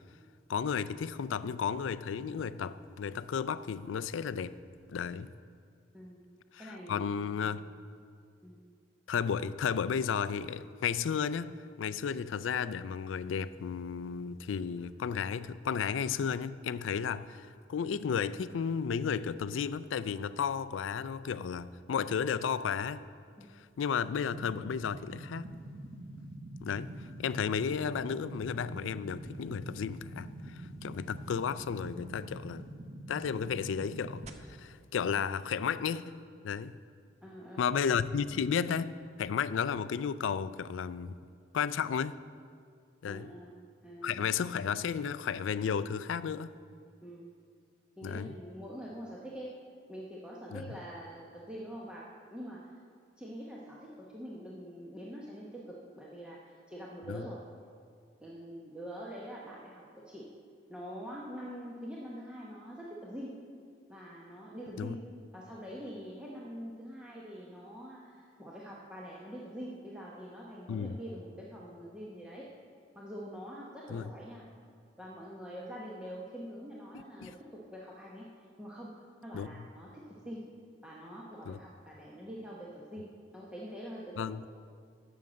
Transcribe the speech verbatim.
Có người thì thích không tập, nhưng có người thấy những người tập, người ta cơ bắp thì nó sẽ là đẹp. Đấy. Ừ. Cái này Còn ờ, ừ. thời buổi thời buổi bây giờ thì ngày xưa nhé, ngày xưa thì thật ra để mà người đẹp ừm, thì con gái con gái ngày xưa nhé, em thấy là cũng ít người thích mấy người kiểu tập gym lắm, tại vì nó to quá, nó kiểu là mọi thứ đều to quá. Nhưng mà bây giờ thời buổi bây giờ thì lại khác. Đấy, em thấy mấy bạn nữ, mấy người bạn của em đều thích những người tập gym cả, kiểu người ta cơ bắp xong rồi người ta kiểu là tát lên một cái vẻ gì đấy, kiểu kiểu là khỏe mạnh ấy. Đấy, Ờ, ờ. mà bây giờ như chị biết đấy, khỏe mạnh nó là một cái nhu cầu kiểu là quan trọng ấy. Ờ, Đấy, ờ, ờ. khỏe về sức khỏe nó sẽ khỏe về nhiều thứ khác nữa. Ừm. Thì Đấy. mỗi người có một sở thích ấy. Mình thì có sở thích Đấy. là tập gym, đúng không? Và nhưng mà chị nghĩ là sở thích của chúng mình đừng biến nó trở nên tiêu cực, bởi vì là chị gặp một đứa rồi. Đúng. Ừm, đứa đấy là bạn đại học của chị. Nó năm thứ nhất, năm thứ hai nó rất thích tập gym và nó đi tập gym. Đúng. Và sau đấy thì hết năm thứ hai thì nó bỏ việc học và để nó đi tập gym. Bây giờ thì nó thành Ừ. huấn luyện viên ở một cái phòng gym gì đấy. Mặc dù nó học rất là Đúng rồi. giỏi nha, và mọi người ở gia đình đều thiên hướng cho nó là tiếp tục việc học hành ấy, nhưng mà không, nó bảo là Đúng. nó thích tập gym và nó bỏ việc Đúng. học và để nó đi theo việc tập gym. Em có thấy như thế là hơi tiêu cực không? Vâng.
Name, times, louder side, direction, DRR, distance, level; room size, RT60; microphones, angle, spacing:
voice 1, 0.5-4.6 4.9-5.3 6.5-7.6 9.1-23.0 23.5-25.5 26.6-32.6 33.1-34.2 34.5-36.0 36.4-36.8 37.6-38.9 39.2-41.2 41.5-42.2 43.0-43.3 44.0-46.6 48.0-48.3 50.5-50.6 57.1-57.3 64.8-65.0 70.7-70.9 73.9-74.1 77.2-77.3 79.3-79.6 81.5-81.6 84.2-84.4, left 7 dB, 85° left, 14 dB, 0.4 m, -33 dB
voice 2, 6.6-7.6 8.4-8.6 23.4-23.5 26.9-27.1 37.2-37.7 43.1-43.5 43.8-44.4 47.0-47.3 48.0-49.6 49.9-52.7 53.2-57.4 58.2-60.3 60.7-63.4 63.9-65.0 65.3-72.5 72.9-74.5 75.0-78.3 78.6-80.5 80.8-84.4, equal, 5° right, -5 dB, 0.9 m, -45 dB
sound 1, 24.3-34.3, right 1 dB, 40° right, 0.7 m, -45 dB
9.1 x 6.3 x 7.7 m, 2.2 s
head